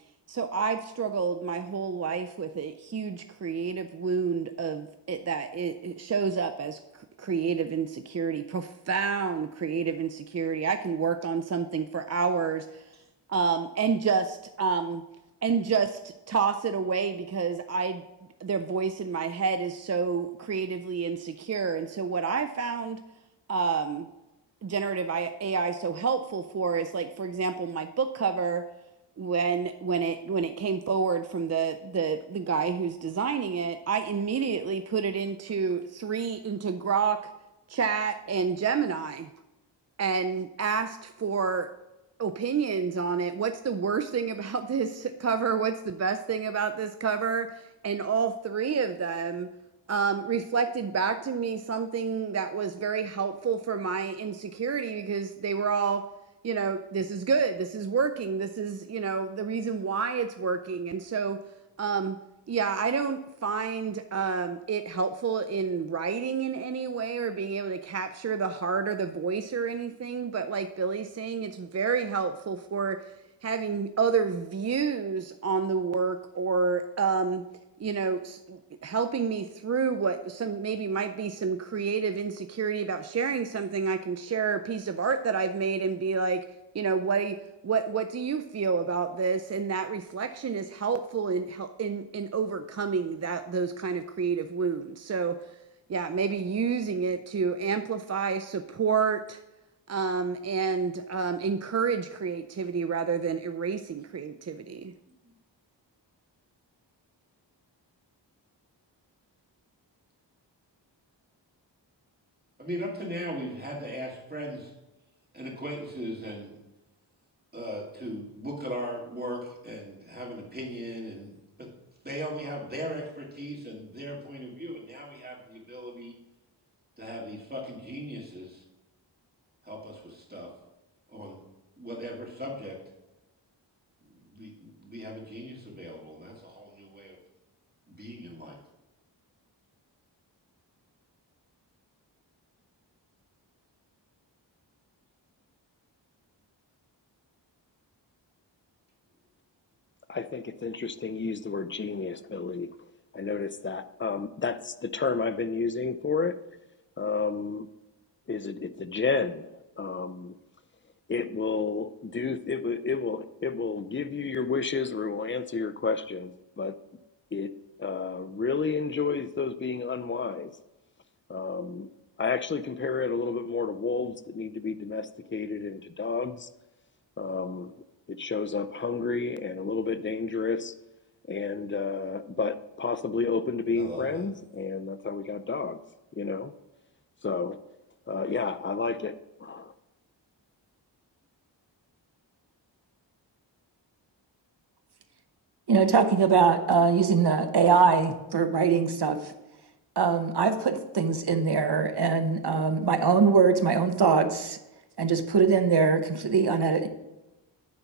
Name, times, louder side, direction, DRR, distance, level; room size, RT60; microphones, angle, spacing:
voice 1, 0.3-12.9 13.3-15.0 15.4-18.0 18.4-23.0 23.5-24.1 24.6-28.7 29.2-37.3 37.7-39.3 40.0-41.7 42.2-49.5 49.9-56.1 56.4-61.4 61.8-62.2 62.5-73.1 73.4-77.5 77.8-86.4 86.7-95.4 95.9-99.4 99.9-104.9, right 5 dB, 40° right, 9 dB, 0.4 m, -29 dB
voice 2, 112.6-114.7 115.3-116.6 117.5-121.7 122.0-126.1 127.0-128.7 129.6-130.5 131.1-131.4 131.8-132.8 134.3-137.2 137.9-138.6 183.8-184.3, equal, 20° right, -1 dB, 2.4 m, -38 dB
voice 3, 150.1-152.7 153.1-156.4 157.0-157.7 158.3-160.4 161.1-166.8 167.3-167.5 167.8-170.6 171.3-171.9 172.2-176.5 177.2-177.7 178.1-180.7 181.3-185.8 186.2-186.5 187.2-187.6 188.1-189.7, left 4 dB, 25° left, 12 dB, 0.5 m, -31 dB
voice 4, 195.7-199.3 200.0-204.6 205.0-206.9, right 5 dB, 60° right, 9 dB, 0.9 m, -22 dB
9.5 x 4.1 x 5.8 m, 0.99 s
wide cardioid pair, 65°, 45 cm